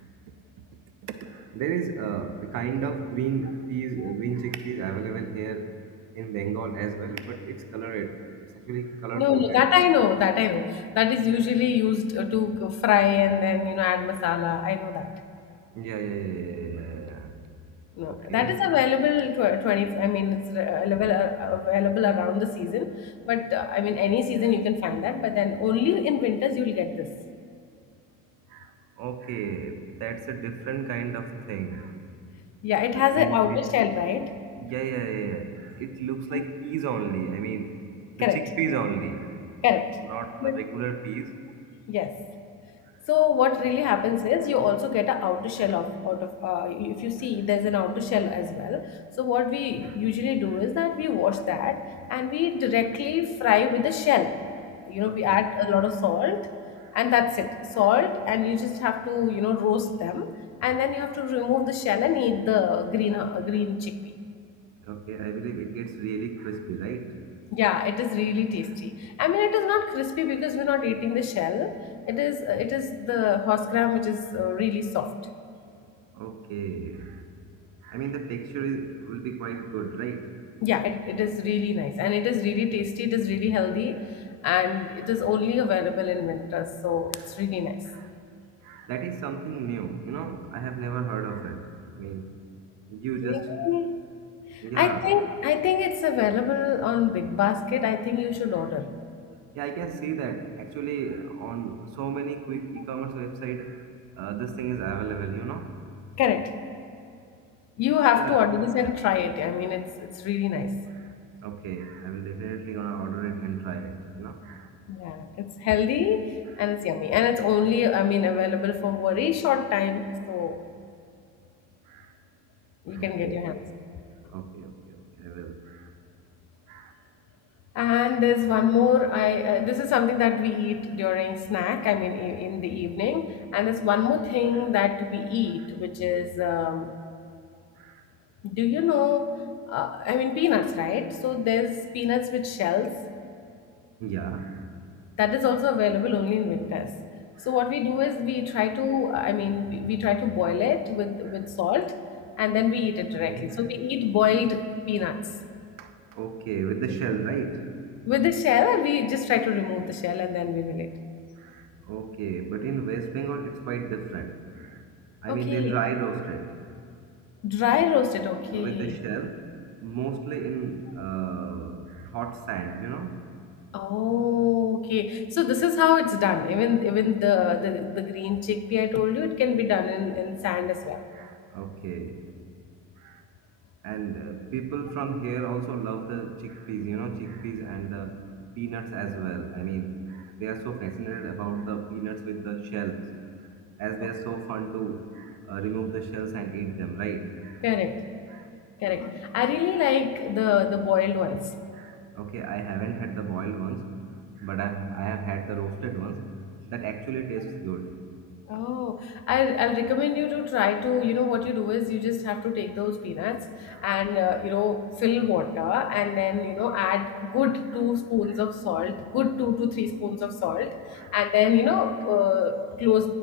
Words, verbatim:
There is uh, a kind of green peas, uh, green chickpeas available here in Bengal as well, but it's colored. It's actually No, colorful no, that and I know, that I know. That is usually used uh, to fry and then, you know, add masala. I know that. yeah, yeah, yeah, yeah, yeah, yeah, yeah. No, that is Okay. available tw- twenty. I mean, it's uh, available uh, available around the season. But uh, I mean, any season you can find that. But then only in winters you will get this. Okay, that's a different kind of thing. Yeah, it has an And outer we, shell, right? yeah, yeah, yeah, yeah. It looks like peas only. I mean, the Correct. chickpeas only, Correct. not the But regular peas. yes. So what really happens is you also get an outer shell of out of uh, if you see there's an outer shell as well. So what we usually do is that we wash that and we directly fry with the shell. You know, we add a lot of salt and that's it. Salt, and you just have to, you know, roast them, and then you have to remove the shell and eat the green uh, green chickpea. Okay, I believe it gets really crispy, right? Yeah, it is really tasty. I mean, it is not crispy because we're not eating the shell. It is it is the horse gram which is uh, really soft. Okay. I mean, the texture is, will be quite good, right? Yeah, it, it is really nice and it is really tasty. It is really healthy, and it is only available in winters, so it's really nice. That is something new. You know, I have never heard of it. I mean, you just, Really? I yeah, think I think it's available on Big Basket. I think you should order. yeah, I can see that. Actually, on so many quick e-commerce website, uh, this thing is available. You know. Correct. You have to order this Yeah. and try it. I mean, it's it's really nice. Okay, I will definitely gonna order it and try it. You know. Yeah, it's healthy and it's yummy, and it's only, I mean, available for very short time, so you can get your hands. Okay, okay, okay. I will. And there's one more. I uh, This is something that we eat during snack. I mean, i- in the evening. And there's one more thing that we eat, which is, um, do you know? Uh, I mean, peanuts, right? So there's peanuts with shells. Yeah. That is also available only in winters. So what we do is we try to, I mean, we, we try to boil it with with salt, and then we eat it directly. So we Okay. eat boiled peanuts Okay, with the shell, right? with the shell, and we just try to remove the shell, and then we will eat. Okay, but in West Bengal it's quite different. I mean, they Okay, dry roast it dry roasted. with the Okay. shell, mostly in uh, hot sand, you know? Oh, okay. So this is how it's done. Even even the the, the green chickpea I told you, it can be done in, in sand as well. Okay. And uh, people from here also love the chickpeas, you know, chickpeas and the peanuts as well. I mean, they are so fascinated about the peanuts with the shells, as they are so fun to uh, remove the shells and eat them, right? Correct. Correct. I really like the the boiled ones. Okay, I haven't had the boiled ones, but I, I have had the roasted ones. That actually tastes good. Oh, I'll, I'll recommend you to try to, you know, what you do is you just have to take those peanuts and, uh, you know, fill water, and then, you know, add good two spoons of salt, good two to three spoons of salt, and then, you know, uh, close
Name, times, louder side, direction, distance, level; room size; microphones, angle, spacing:
voice 1, 1.0-5.7 6.1-8.3 8.7-9.6 15.7-17.3 18.1-18.6 24.4-24.5 28.5-28.7 29.0-31.9 32.9-33.4 34.6-37.7 38.2-39.2 40.0-41.3 49.8-50.0 50.5-50.6 55.0-55.4 63.5-63.6 64.9-67.1 70.3-70.4 76.2-77.2 77.8-80.3 85.1-85.2 87.1-87.3 87.9-88.1 88.7-91.6 92.0-92.3 92.9-93.5 94.6-95.0 98.5-98.6 99.6-103.8 104.2-105.7 108.2-108.5 111.4-114.6 121.9-122.0 122.9-123.4 124.3-124.7 125.2-125.8 126.7-126.9 134.5-134.7 144.0-144.6 147.4-147.6 148.5-148.6 151.2-151.4 153.1-153.6 155.8-155.9 156.2-157.6 161.5-164.3 165.2-166.5 168.5-169.4 169.8-173.2 180.5-180.6 181.1-182.2 183.0-183.2 183.8-188.2 188.6-193.0 193.8-197.6 198.3-198.4 201.7-203.9 204.4-206.3 206.7-207.9 213.7-213.8 218.3-218.4 220.9-221.1, right 7 dB, 60° right, 0.6 m, -32 dB
voice 2, 9.2-15.1 18.0-27.1 32.6-34.3 36.3-36.4 38.2-38.4 39.6-40.0 40.4-40.6 41.9-42.2 43.1-48.9 49.2-54.4 54.9-56.4 56.9-60.3 60.6-64.0 67.5-71.8 72.1-75.1 80.6-84.0 84.4-87.8 93.2-93.9 94.5-98.9 106.2-106.5 107.8-110.7 114.9-116.3 116.6-120.6 122.9-123.6 127.8-136.9 138.4-139.3 139.7-143.0 145.2-146.9 147.5-152.0 152.4-155.2 158.1-160.9 165.3-165.7 167.4-169.0 173.7-181.0 197.6-198.0 198.8-201.5 208.5-220.8 221.1-223.1, left 10 dB, 45° left, 0.4 m, -25 dB
9.7 x 4.6 x 2.9 m
hypercardioid pair, 70°, 38 cm